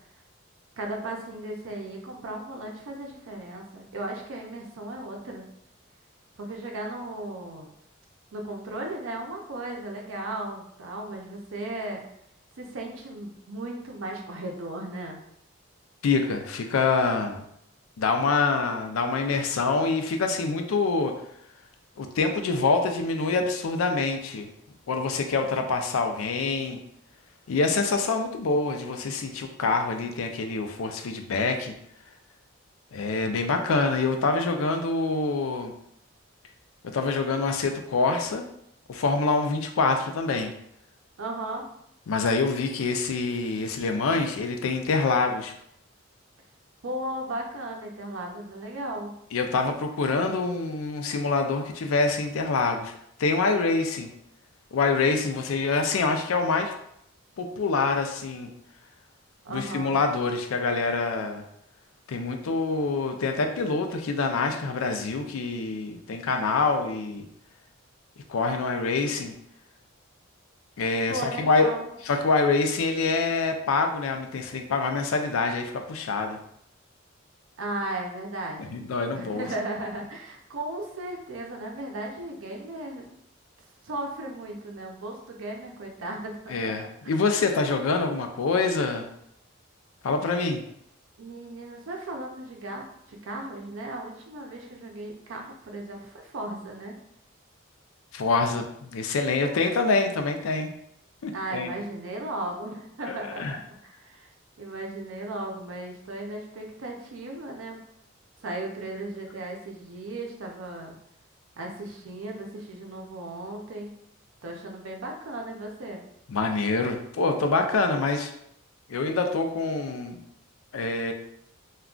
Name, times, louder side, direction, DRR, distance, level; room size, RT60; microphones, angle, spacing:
voice 1, 0.8-5.5 6.4-7.7 8.3-12.0 12.6-15.2 41.2-41.7 46.8-49.1 59.4-60.0 71.1-71.9 77.6-78.8 79.1-83.0 83.8-86.7 91.2-97.0 99.4-99.7 101.3-104.3 104.6-107.8 108.4-111.0 111.6-113.9 114.4-116.0, right 1 dB, 75° right, 1 dB, 0.5 m, -36 dB
voice 2, 16.0-17.4 18.0-21.2 22.0-24.5 24.9-26.8 27.5-31.7 32.9-35.7 36.8-38.5 38.9-40.5 42.1-45.5 49.3-52.9 53.2-54.1 54.7-56.7 57.4-58.5 59.5-61.4 62.1-67.3 68.3-69.3 70.8-71.7 72.0-76.4 78.6-79.5 86.5-89.1 90.0-90.6 98.1-100.7 101.2-101.7 103.1-103.6 116.3-118.3 118.9-120.2 120.7-121.1, left 3 dB, 85° left, 5 dB, 0.4 m, -26 dB
2.3 x 2.2 x 3.6 m, 0.73 s
head